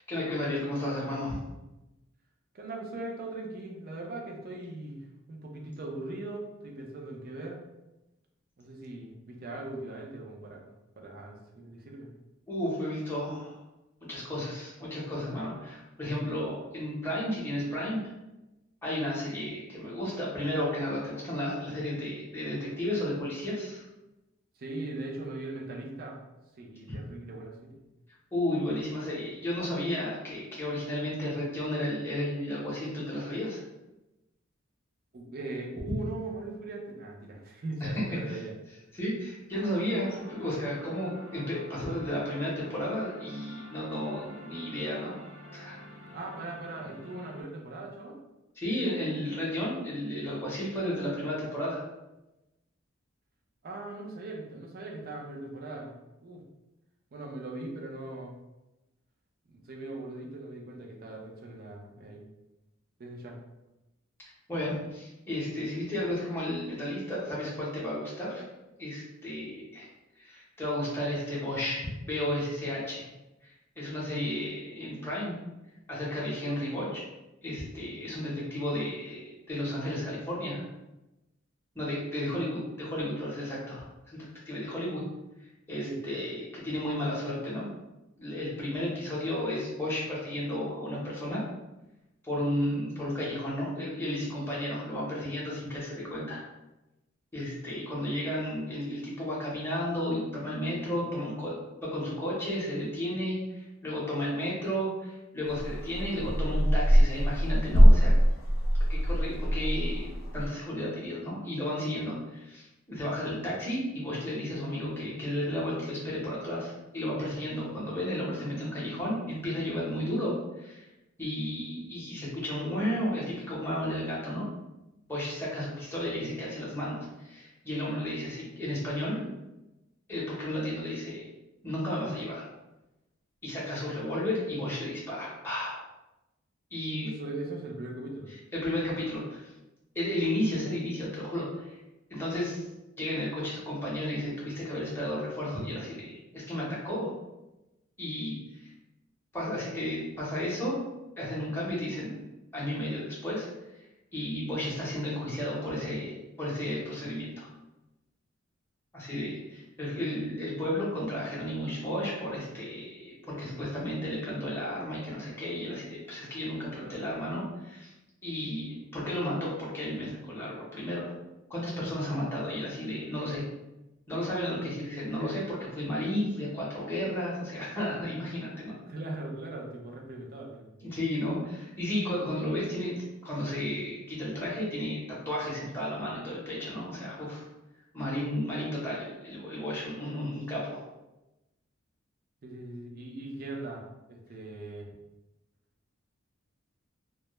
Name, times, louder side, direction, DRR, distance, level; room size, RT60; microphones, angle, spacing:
voice 1, 0.0-1.4 12.5-13.6 14.1-18.0 18.8-23.8 28.3-33.6 37.8-38.4 39.0-45.2 45.5-45.8 48.6-51.8 64.5-68.4 68.8-69.9 70.2-73.1 73.8-75.4 75.9-77.0 77.4-80.6 81.7-85.0 85.7-87.7 88.2-91.4 92.3-96.4 97.3-101.6 101.9-108.1 108.9-120.8 121.2-124.5 125.1-129.3 130.1-131.3 131.6-132.4 133.4-135.8 136.7-137.1 138.5-139.5 139.9-141.7 142.1-142.6 143.0-147.1 148.0-148.4 149.3-150.7 151.2-152.2 152.5-153.5 154.1-157.3 158.9-167.9 168.2-171.1 171.5-173.4 174.1-178.7 180.8-187.4 187.9-190.8, left 1 dB, 10° left, -7 dB, 0.7 m, -33 dB
voice 2, 2.5-5.0 5.3-7.6 8.6-10.7 11.0-12.1 24.6-26.2 26.6-27.8 35.1-38.5 46.1-48.2 53.6-56.0 56.2-56.4 57.1-58.4 59.5-62.2 63.0-63.4 85.8-86.0 137.0-138.3 166.7-167.2 178.9-180.7 192.4-193.8 194.1-194.9, right 2 dB, 50° right, 0 dB, 0.5 m, -40 dB
sound 1, 39.5-47.4, left 1 dB, 70° right, 0.9 m, -49 dB
sound 2, 105.5-110.5, equal, 85° left, 0.4 m, -22 dB
2.2 x 2.1 x 2.9 m, 0.97 s
head